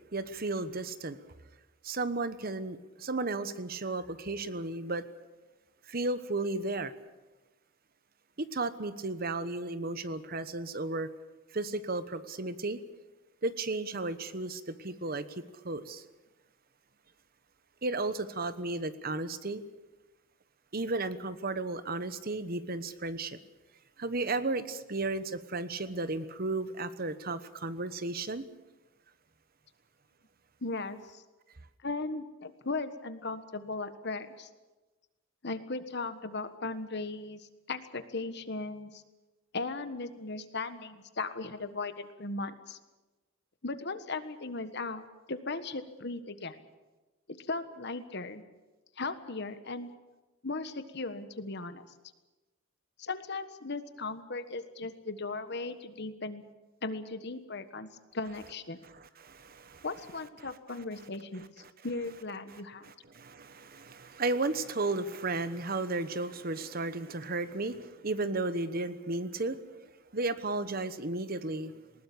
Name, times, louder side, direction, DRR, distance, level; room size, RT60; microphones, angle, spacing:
voice 1, 0.1-1.2 1.8-5.0 5.9-6.9 8.4-11.1 11.5-12.8 13.4-15.3 15.6-16.0 17.8-19.6 20.7-23.4 24.0-28.5 58.8-59.9 62.8-69.6 70.1-71.7, right 2 dB, 45° right, 13 dB, 1.1 m, -34 dB
voice 2, 30.6-31.2 31.8-34.5 35.4-39.0 39.5-42.8 43.6-46.6 47.3-48.4 49.0-49.9 50.4-51.8 53.0-56.4 56.8-58.8 59.8-62.9, left 3 dB, 55° left, 10 dB, 1.5 m, -37 dB
20.0 x 19.5 x 8.5 m, 1.1 s
head